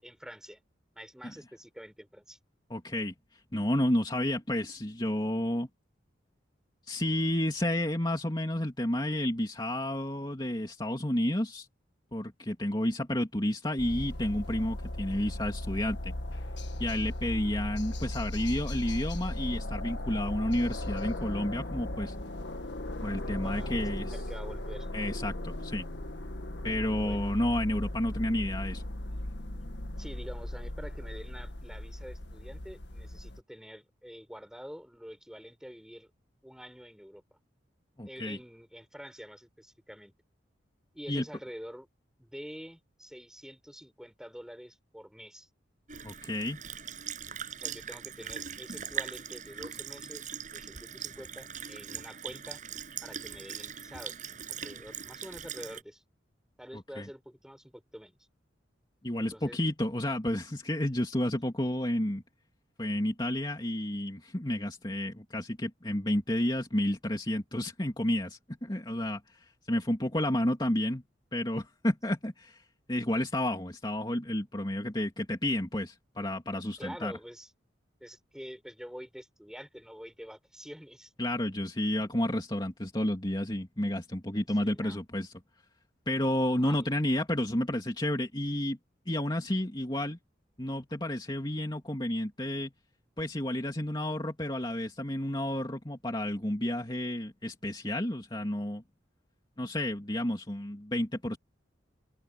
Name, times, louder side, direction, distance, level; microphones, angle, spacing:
voice 1, 0.0-0.6 0.9-2.4 23.2-24.9 26.9-27.5 30.0-36.1 36.4-37.2 38.0-40.1 40.9-41.9 42.2-45.5 47.6-52.6 53.0-54.1 54.5-56.0 56.6-58.1 59.3-59.6 76.8-77.5 78.0-81.1 81.8-81.9 84.5-85.0 86.3-86.9, equal, 5° right, 5.9 m, -47 dB
voice 2, 2.7-5.7 6.9-11.7 12.1-16.1 16.8-22.1 23.0-24.2 24.9-25.8 26.6-28.8 38.0-38.4 41.1-41.2 46.0-46.6 56.7-57.1 59.0-62.2 62.8-71.0 71.3-72.6 72.9-77.1 81.2-85.3 86.1-88.8 89.1-90.2 90.6-92.7 93.2-98.8 99.6-101.4, left 1 dB, 25° left, 2.8 m, -31 dB
sound 1, 13.8-33.4, left 1 dB, 70° left, 1.6 m, -37 dB
Sink (filling or washing) / Liquid, 45.9-55.8, right 8 dB, 40° right, 7.6 m, -41 dB
head